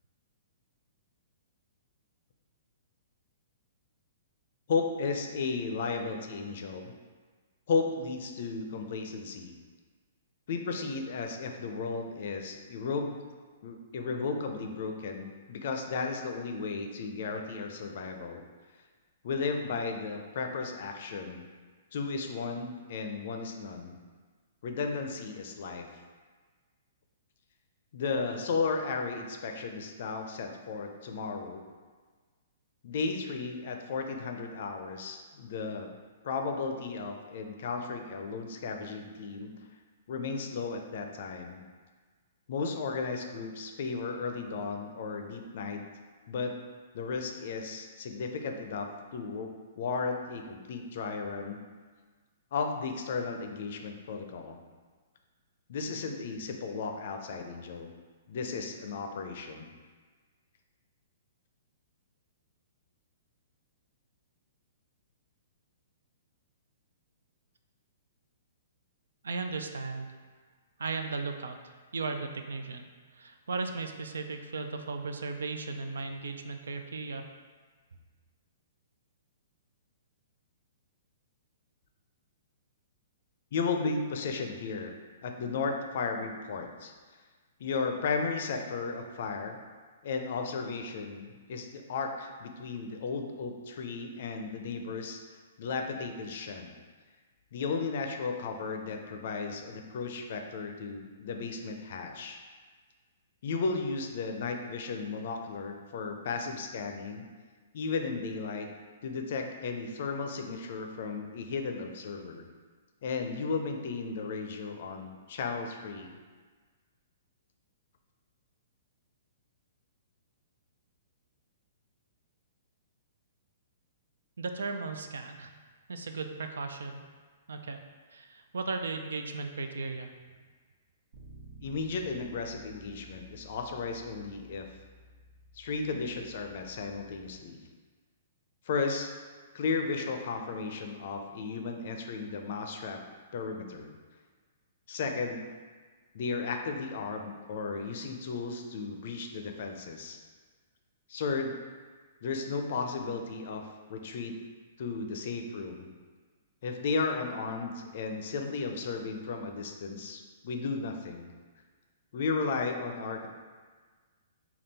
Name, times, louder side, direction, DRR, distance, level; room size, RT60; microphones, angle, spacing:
voice 1, 4.7-6.9 7.7-9.5 10.5-13.2 13.6-18.4 19.2-21.4 21.9-24.0 24.6-25.9 27.9-31.6 32.8-35.9 36.2-39.5 40.1-41.6 42.5-45.8 46.3-46.5 46.9-51.6 52.5-54.6 55.7-57.9 58.3-59.7 83.5-84.9 85.2-86.9 87.6-89.6 90.0-95.2 95.6-96.8 97.5-102.4 103.4-107.2 107.7-108.7 109.0-112.5 113.0-116.1 131.6-134.7 135.5-137.6 138.7-139.1 139.5-143.0 143.3-143.9 144.9-145.5 146.1-150.2 151.1-151.6 152.2-154.3 154.8-155.9 156.6-161.3 162.1-163.3, left 4 dB, 60° left, 5 dB, 0.4 m, -34 dB
voice 2, 69.2-70.1 70.8-71.6 71.9-72.8 73.1-77.3 124.4-125.5 125.9-127.0 127.5-127.8 128.1-130.1, right 4 dB, 90° right, 6 dB, 0.3 m, -36 dB
Bass guitar, 131.1-137.4, equal, 70° right, 1.2 m, -54 dB
3.6 x 2.3 x 4.0 m, 1.5 s
hypercardioid pair, 145°, 0 cm